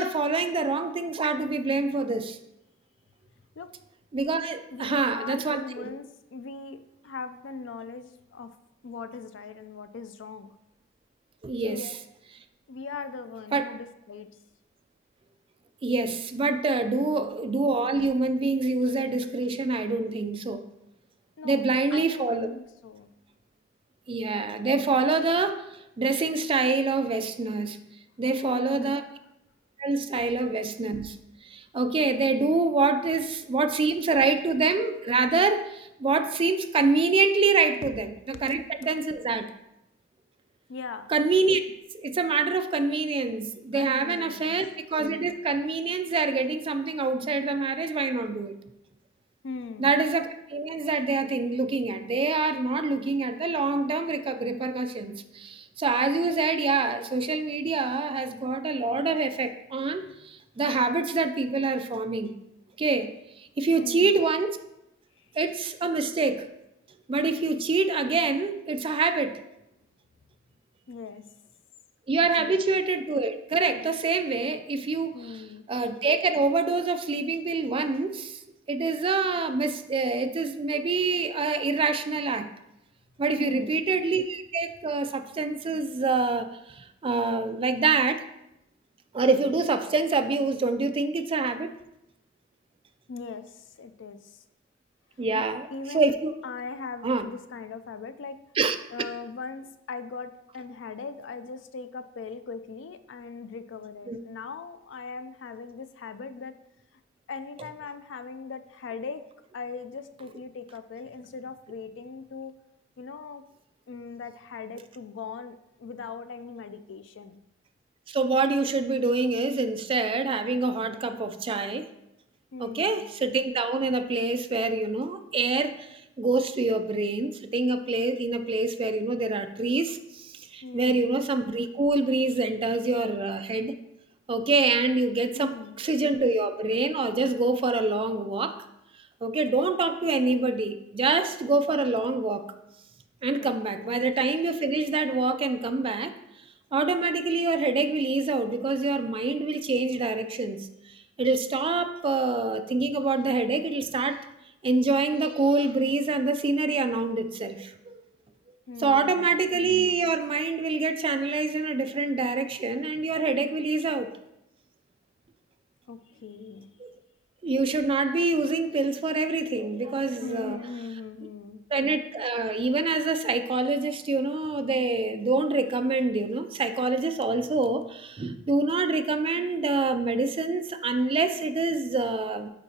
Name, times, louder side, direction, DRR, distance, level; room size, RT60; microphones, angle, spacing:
voice 1, 0.0-2.4 4.1-5.9 11.4-11.9 13.5-13.7 15.8-20.6 21.4-22.5 24.1-25.7 26.0-27.8 28.2-29.0 29.8-31.2 31.4-39.5 41.1-41.6 41.9-48.6 49.8-62.4 62.8-63.1 63.4-64.6 65.4-66.5 67.1-69.4 72.1-75.4 75.7-78.4 78.7-82.5 83.2-88.2 89.1-91.8 95.2-95.7 95.9-96.4 97.0-97.3 98.6-98.8 104.1-104.2 118.1-121.9 122.6-133.8 134.3-138.6 139.2-142.4 143.2-146.1 146.7-150.7 151.2-154.2 154.6-158.0 158.8-164.1 166.8-166.9 167.4-170.6 171.7-182.5, right 3 dB, 30° right, 9 dB, 0.3 m, -26 dB
voice 2, 4.7-8.5 8.8-10.5 11.6-11.9 12.7-14.3 16.9-17.3 21.4-21.6 21.9-23.1 28.4-29.0 30.1-30.3 40.7-41.1 43.7-44.6 49.4-50.0 63.8-64.2 70.9-71.3 72.4-72.6 75.1-75.7 83.4-83.8 93.1-94.4 95.3-95.4 95.7-96.1 96.4-98.4 98.9-106.6 107.3-109.2 109.5-112.6 113.0-113.4 113.9-117.4 122.5-123.1 130.6-131.1 135.3-135.7 143.4-144.1 158.7-159.4 165.9-166.7 170.2-171.6, left 4 dB, 80° left, 12 dB, 0.4 m, -39 dB
9.0 x 3.9 x 2.8 m, 0.85 s
head